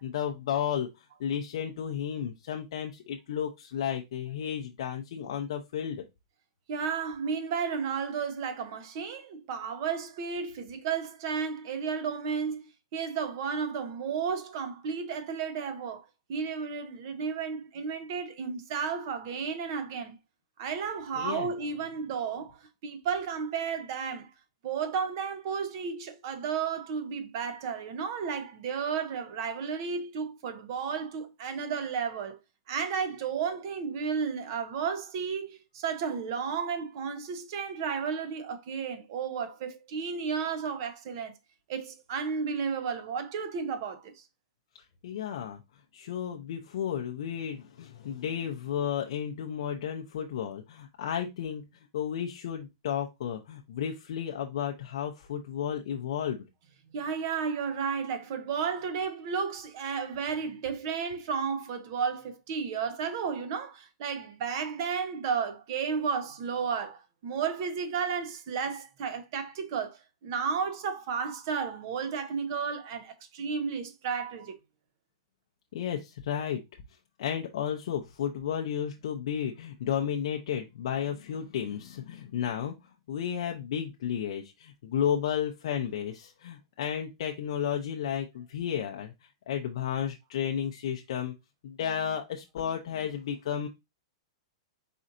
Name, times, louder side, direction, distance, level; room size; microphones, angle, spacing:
voice 1, 0.0-6.0 21.2-21.5 45.0-45.6 45.9-51.7 51.9-56.4 75.7-76.6 77.2-82.8 83.1-89.1 89.5-91.3 91.6-93.7, left 9 dB, 50° left, 0.5 m, -33 dB
voice 2, 6.7-16.0 16.3-20.2 20.6-22.6 22.8-24.3 24.6-32.4 32.7-41.3 41.7-44.1 56.9-74.6, right 6 dB, 35° right, 0.7 m, -33 dB
4.2 x 3.9 x 2.5 m
supercardioid pair, 175°, 3 cm